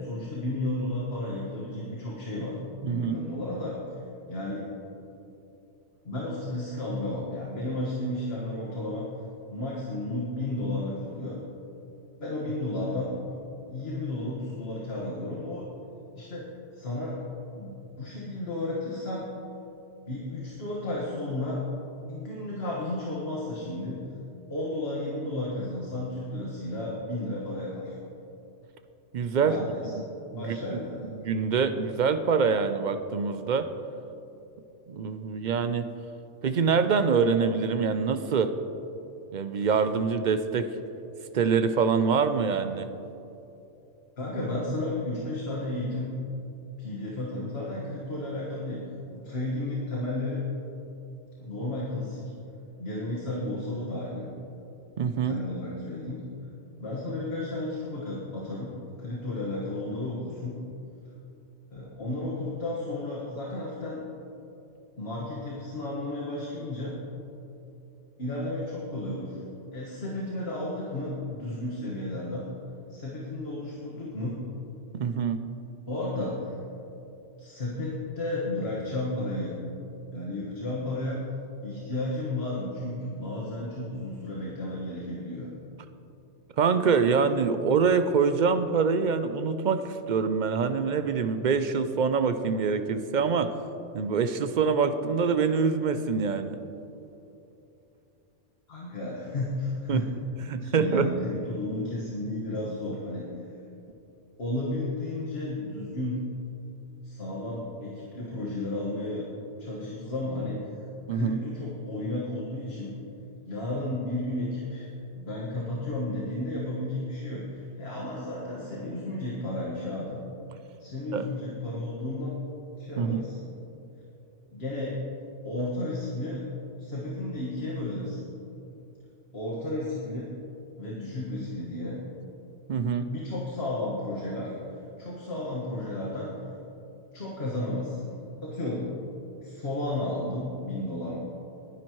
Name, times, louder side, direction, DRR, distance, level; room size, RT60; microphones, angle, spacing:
voice 1, 0.0-2.5 2.9-3.8 4.3-4.7 6.1-9.1 9.5-11.4 12.2-13.1 13.7-15.6 16.2-16.5 16.7-17.2 17.5-19.3 20.1-21.6 22.1-24.0 24.5-28.0 29.4-29.9 30.4-31.1 44.2-46.2 46.8-48.8 49.1-50.4 51.4-52.3 52.8-54.3 55.2-56.2 56.8-60.6 61.7-64.0 65.0-66.9 68.2-69.4 69.7-72.5 72.9-74.4 75.8-76.5 77.4-79.6 80.1-81.2 81.6-85.5 98.7-100.1 100.6-103.3 104.4-106.1 107.0-109.2 109.6-110.6 111.1-112.9 113.5-114.9 115.1-120.2 120.8-122.3 122.8-123.4 124.5-125.0 125.4-126.4 126.8-128.2 129.3-130.3 130.8-132.0 133.1-134.5 135.0-136.3 137.1-138.2 138.4-138.9 139.4-141.2, left 1 dB, 55° left, -5 dB, 1.9 m, -33 dB
voice 2, 2.8-3.2 29.1-29.6 30.0-30.1 30.3-30.8 31.1-33.7 34.9-35.9 36.4-38.5 39.3-40.7 41.3-42.9 55.0-55.4 74.9-75.4 86.6-93.5 93.9-96.6 99.9-100.0 100.5-101.1 111.1-111.4 121.1-121.3 123.0-123.3 132.7-133.1, right 5 dB, 55° right, 10 dB, 0.6 m, -25 dB
20.0 x 10.5 x 3.1 m, 2.8 s
omnidirectional pair, 1.2 m